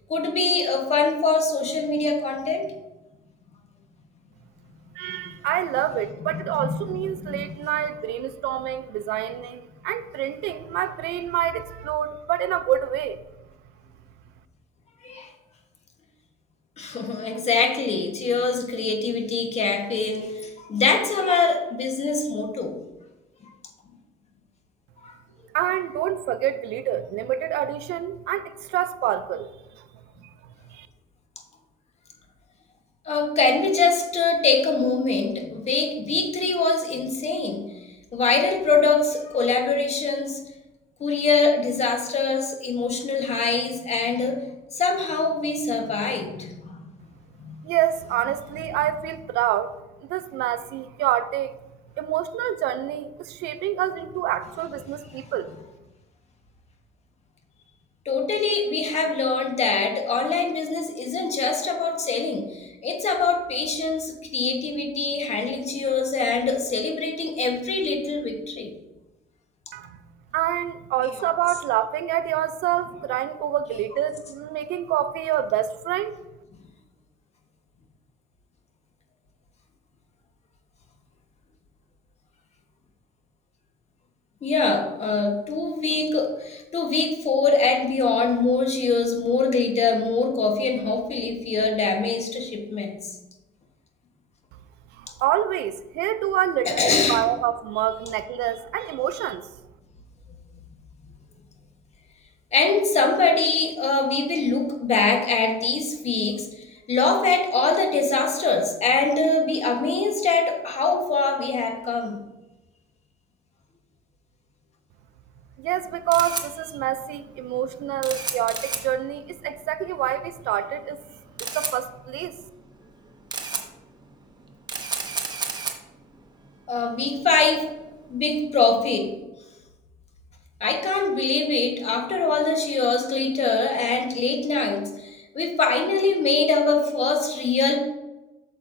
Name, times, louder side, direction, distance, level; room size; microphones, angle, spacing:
voice 1, 0.1-2.7 5.3-5.4 6.3-7.4 15.0-15.3 16.8-22.8 25.0-25.1 33.1-37.7 38.1-40.4 41.0-44.4 44.7-46.9 47.4-47.5 58.0-68.7 71.2-71.3 84.4-93.0 96.7-97.2 102.5-112.2 126.7-127.7 128.1-129.1 130.6-137.8, left 4 dB, 40° left, 1.2 m, -23 dB
voice 2, 5.0-13.2 25.5-29.5 30.7-30.9 47.6-49.7 50.0-51.5 52.0-55.5 69.7-70.0 70.3-76.2 95.0-99.5 115.6-121.0 121.4-122.3, right 12 dB, 85° right, 0.4 m, -26 dB
Camera, 115.7-129.1, right 5 dB, 25° right, 0.9 m, -35 dB
8.2 x 6.5 x 2.6 m
cardioid pair, 110°, 17 cm